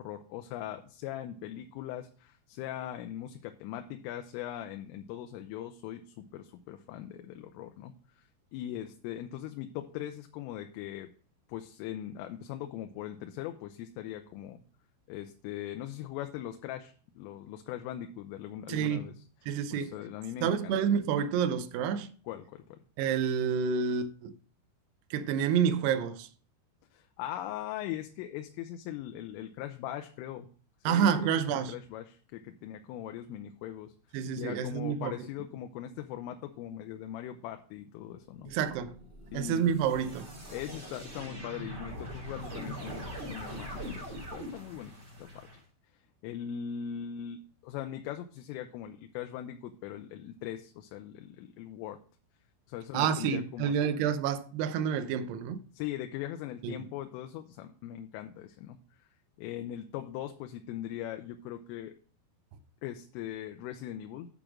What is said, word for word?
horror. O sea, sea en películas, sea en música temática, sea en, en todo. O sea, yo soy súper, súper fan de- del horror, ¿no? Y este, entonces mi top tres es como de que, pues, en, ah, empezando como por el tercero, pues sí estaría como, este, no sé si jugaste los Crash, los, los Crash Bandicoot de algún- alguna Sí, vez. sí, sí, Pues sí. eh, a mí me ¿Sabes cuál es mi encantan. favorito de los Crash? ¿Cuál, cuál, cuál? El que tenía minijuegos. Ay, es que, es que ese es el, el, el Crash Bash, creo. Sí, Ajá, creo que Crash ese es el Bash. Crash Bash, que, que tenía como varios minijuegos. Sí, sí, Y sí, era ese es mi como favorito. parecido como con este formato como medio de Mario Party y todo eso, ¿no? Exacto, ese es mi Sí, favorito. ese está, está muy padre y me tocó jugarlo también con unos, con unos amigos. Está, está muy bonito, está padre. El, o sea, en mi caso, pues sí sería como el, el Crash Bandicoot, pero el, el tres, o sea, el, el, el- el World. O sea, eso lo Ah, pondría sí, como el día en el que vas, vas viajando en el tiempo, ¿no? sí, de que viajas en el Sí. tiempo y todo eso, o sea, me encanta ese, ¿no? En el top dos pues sí tendría, yo creo que este Resident Evil.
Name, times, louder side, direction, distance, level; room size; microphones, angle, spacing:
voice 1, 0.0-8.2 8.5-11.1 11.5-14.6 15.1-20.8 22.3-22.8 26.9-30.5 30.9-33.9 34.4-38.5 39.3-39.7 40.5-43.0 43.3-45.5 46.2-52.0 52.7-53.7 55.7-58.8 59.4-61.9 62.8-64.3, left 11 dB, 85° left, 3.2 m, -40 dB
voice 2, 18.7-19.0 19.5-19.9 20.4-22.1 23.0-24.3 25.1-26.3 30.9-31.7 34.1-35.1 38.5-39.0 39.3-40.3 52.9-55.6 56.6-56.7, right 7 dB, 90° right, 2.3 m, -28 dB
sound 1, 38.5-45.6, equal, 25° right, 1.4 m, -42 dB
8.9 x 5.1 x 6.1 m
omnidirectional pair, 5.7 m